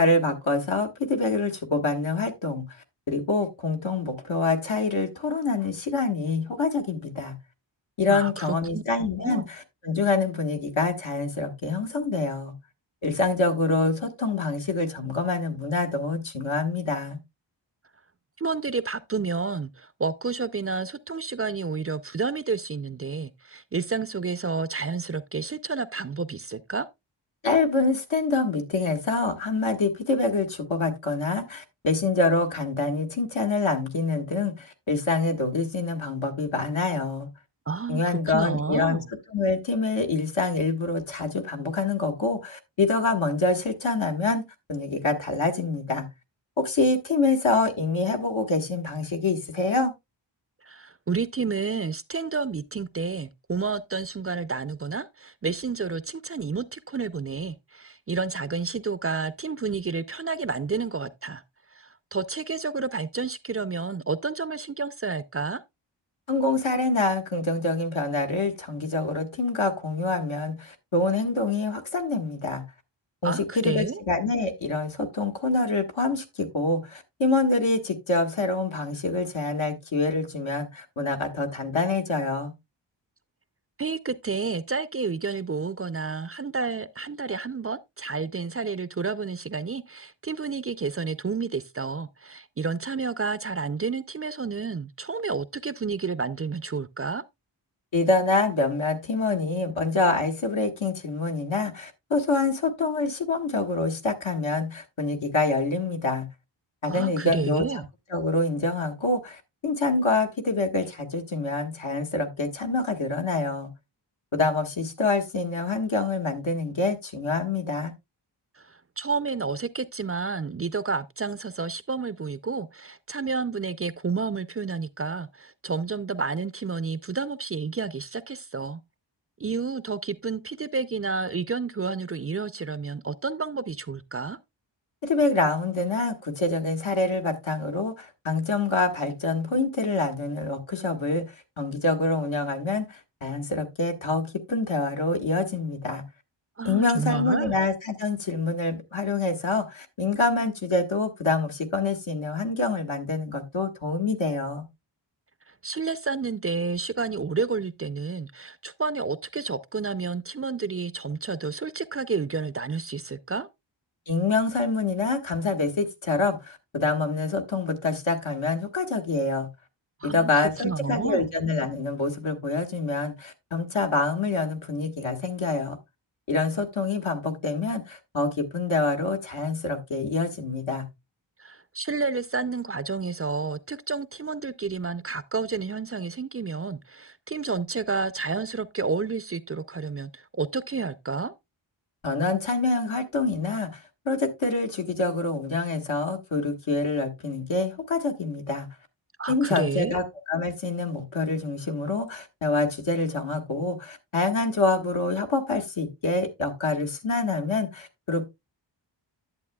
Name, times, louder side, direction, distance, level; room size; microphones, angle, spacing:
voice 1, 0.0-2.6 3.1-7.4 8.0-12.5 13.0-17.2 27.4-37.3 37.9-39.0 39.3-44.4 44.7-46.1 46.6-49.9 66.3-72.6 73.2-82.5 97.9-106.3 106.8-107.8 108.1-113.7 114.3-117.9 135.0-146.0 146.6-154.7 164.1-169.5 170.0-175.8 176.3-180.8 192.0-193.8 194.0-198.7 199.3-208.2, left 3 dB, 80° left, 1.7 m, -26 dB
voice 2, 8.1-8.8 9.2-9.4 18.4-26.9 37.7-39.1 50.6-61.4 61.7-65.6 73.2-74.0 83.8-97.2 106.8-107.9 118.6-128.8 129.4-134.4 146.6-147.6 155.5-163.5 170.0-171.3 181.4-191.3 199.2-200.0, right 4 dB, 30° right, 0.4 m, -30 dB
11.0 x 8.1 x 2.2 m
wide cardioid pair, 90°, 46 cm